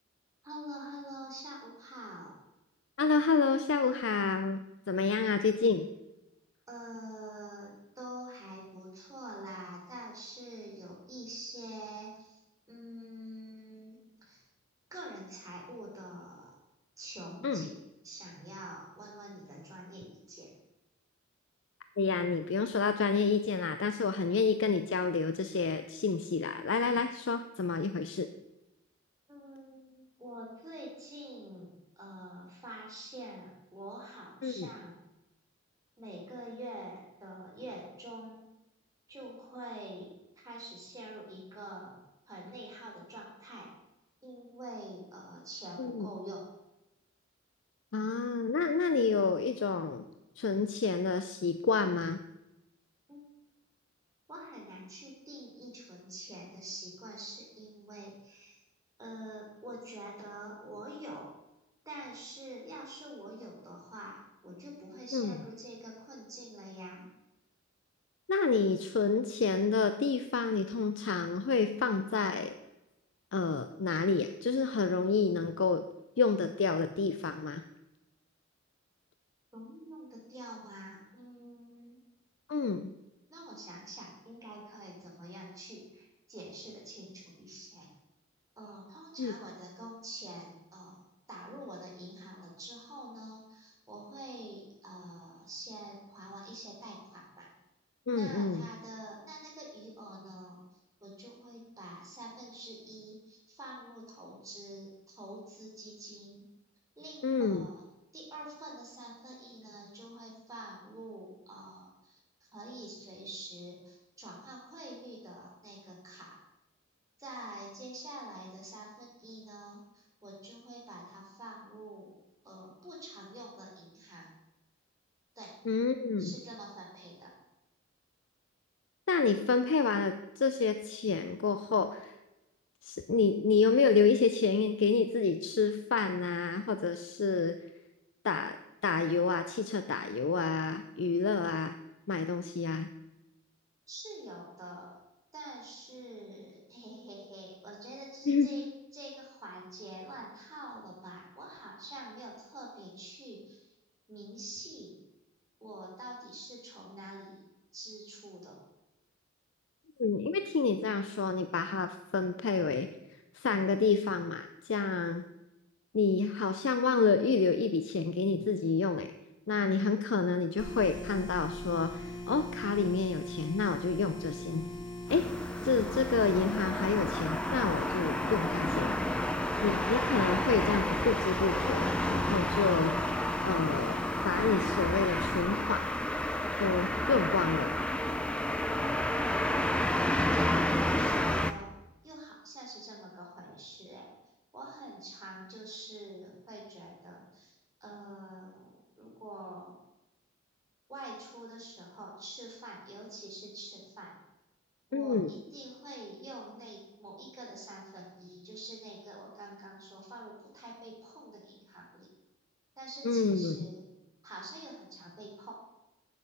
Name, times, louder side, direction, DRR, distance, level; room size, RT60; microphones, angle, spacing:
voice 1, 0.4-2.4 6.7-12.4 12.7-14.4 14.9-16.6 17.0-17.8 18.0-20.5 29.3-35.0 36.0-38.4 39.1-42.0 42.3-43.7 44.2-46.5 53.1-53.2 54.3-58.6 59.0-61.3 61.8-67.1 79.5-82.0 83.3-87.9 88.6-97.5 98.1-106.5 107.0-107.8 108.1-112.2 112.5-116.4 117.2-122.2 122.4-124.3 125.3-125.5 126.2-127.3 143.9-145.0 145.3-148.7 148.9-153.7 154.1-154.9 155.6-157.5 157.7-158.6 190.1-191.7 192.0-194.2 194.5-199.8 200.9-204.1 204.9-212.1 212.8-213.8 214.2-215.5, right 1 dB, 15° right, -3 dB, 3.4 m, -46 dB
voice 2, 3.0-5.9 17.4-17.7 22.0-28.3 34.4-34.7 45.8-46.1 47.9-50.0 50.4-52.2 65.1-65.4 68.3-72.6 73.3-75.8 76.2-77.6 82.5-82.9 89.2-89.3 98.1-98.7 107.2-107.7 125.7-126.4 129.1-132.1 132.8-137.6 138.2-138.6 138.8-141.8 142.1-142.9 148.3-148.5 160.0-162.9 163.3-165.2 165.9-169.1 169.5-174.7 175.1-175.3 175.6-178.9 179.6-185.9 186.6-187.7 204.9-205.3 213.0-213.7, left 5 dB, 70° left, 10 dB, 0.5 m, -29 dB
sound 1, 170.6-185.4, left 1 dB, 25° left, 1.1 m, -41 dB
sound 2, 175.1-191.5, left 1 dB, 5° left, 0.4 m, -31 dB
9.1 x 8.5 x 5.5 m, 0.95 s
head